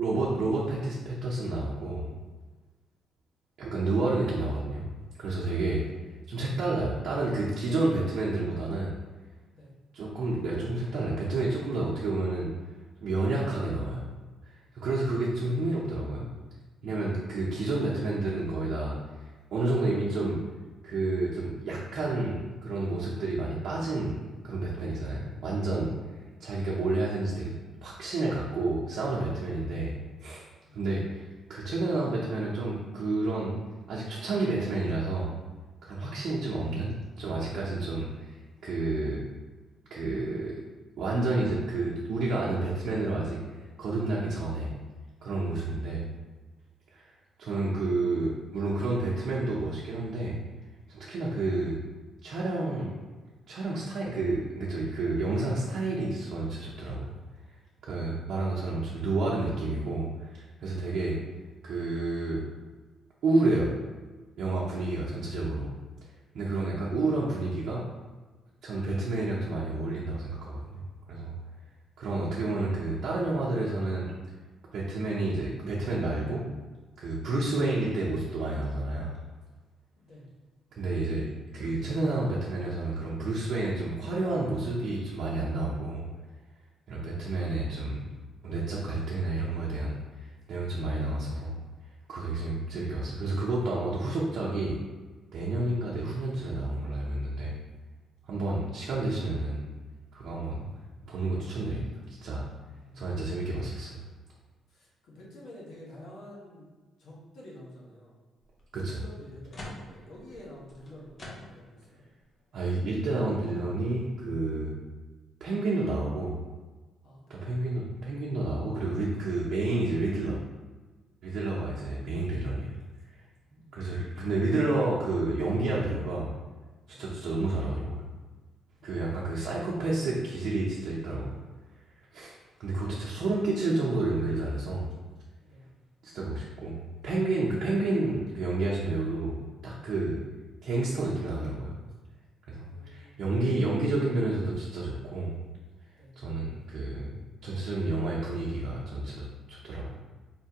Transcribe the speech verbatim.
로봇 로봇 패티스 패터슨 나오고 약간 느와르 느낌 나거든요. 그래서 되게 좀 색달라요. 다른 그 기존 배트맨들보다는 조금 네, 좀 색달라요. 배트맨이 조금 더 어떻게 보면은 좀 연약하게 나와요. 그래서 그게 좀 흥미롭더라고요. 왜냐면 그 기존 배트맨들은 거의 다 어느 정도 이미 좀 그 좀 약한 그런 모습들이 많이 빠진 그런 배트맨이잖아요. 완전 자기가 뭘 해야 되는지 되게 확신을 갖고 싸우는 배트맨인데, 근데 그 최근에 나온 배트맨은 좀 그런 아직 초창기 배트맨이라서 그런 확신이 좀 없는, 좀 아직까지는 좀 그 그 완전히 이제 그 우리가 아는 배트맨으로 아직 거듭나기 전에 그런 모습인데, 저는 그 물론 그런 배트맨도 멋있긴 한데 특히나 그 촬영 촬영 스타일 그 그, 그 영상 스타일이 저는 진짜 좋더라고요. 그 말한 것처럼 좀 느와르 느낌이고, 그래서 되게 그 우울해요, 영화 분위기가 전체적으로. 근데 그런 약간 우울한 분위기가 전 배트맨이랑 좀 많이 어울린다고 생각하거든요. 그래서 그런 어떻게 보면 그 다른 영화들에서는 그 배트맨이 이제 그 배트맨 말고 그 브루스 웨인 때 모습도 많이 나오잖아요. 근데 이제 그 최근에 나온 배트맨에서는 그런 브루스 웨인의 좀 화려한 모습이 좀 많이 안 나오고, 이런 배트맨의 좀 내적 갈등이나 이런 거에 대한 내용이 좀 많이 나와서 그거 되게 좀 재밌게 봤어요. 그래서 그것도 아마도 후속작이 내년인가 내후년쯤에 나온 걸로 알고 있는데, 한번 시간 되시면은 그거 한번 보는 거 추천드립니다. 진짜 저는 진짜 재밌게 봤었어요. 그 배트맨에 되게 다양한 적들이 나오잖아요. 그쵸. 아, 이때 나온 빌런이 그 펭귄도 나오고, 또 펭귄도 펭귄도 나오고, 그리고 리, 그 메인 이제 리들러, 리들러가 이제 메인 빌런이에요. 그래서 근데 리들러 그 연기한 배우가 진짜 진짜 너무 잘하더라고요. 그 약간 그 사이코패스 기질이 진짜 있더라고. 근데 그거 진짜 소름 끼칠 정도로 연기를 잘해서 진짜 멋있고, 펭귄 그 펭귄 그 연기하신 배우도 딱 그 갱스터 느낌 나더라고요. 연기, 연기적인 면에서도 진짜 좋고, 저는 그 전체적인 영화의 분위기가 전 진짜 좋더라고요.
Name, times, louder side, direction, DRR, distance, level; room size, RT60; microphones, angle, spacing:
voice 1, 0.0-2.1 3.6-4.9 5.2-5.8 6.3-9.0 9.9-12.5 13.0-14.1 14.7-16.3 16.8-18.9 19.5-20.4 20.8-24.2 24.4-25.9 26.4-27.5 27.8-30.0 30.2-30.4 30.7-33.5 33.9-35.3 35.8-39.2 39.9-40.6 41.0-43.4 43.8-44.7 45.2-46.0 46.9-47.0 47.4-50.4 50.9-51.8 52.2-52.9 53.5-57.1 57.8-61.2 61.6-62.4 63.2-63.7 64.4-65.7 66.3-67.8 68.6-70.8 71.1-71.3 72.0-74.1 74.7-76.5 77.0-79.1 80.7-81.3 81.5-86.0 86.9-88.0 88.4-91.5 92.1-94.8 95.3-97.6 98.3-99.6 100.1-100.6 101.1-101.9 102.2-102.4 102.9-104.0 108.7-109.0 112.5-114.7 115.4-116.4 117.3-120.4 121.2-122.7 123.5-126.3 127.0-128.0 128.8-131.3 132.1-132.3 132.6-134.9 136.0-136.8 137.0-139.4 139.6-140.2 140.6-141.8 142.5-145.4 146.2-147.1 147.4-150.0, right 2 dB, 65° right, -5 dB, 0.7 m, -30 dB
voice 2, 80.0-80.3 102.7-103.4 104.7-106.6 107.0-108.2 108.9-112.0 117.0-118.0 121.5-122.3 123.6-124.3 126.9-127.1 135.4-135.7 142.5-143.3 146.0-146.3, left 1 dB, 75° left, -5 dB, 1.4 m, -50 dB
sound 1, 108.4-108.6 109.1-111.9 112.3-112.4 112.8-114.0, left 2 dB, 40° left, 1.0 m, -45 dB
4.3 x 3.2 x 2.9 m, 1.3 s
cardioid pair, 90°, 0 cm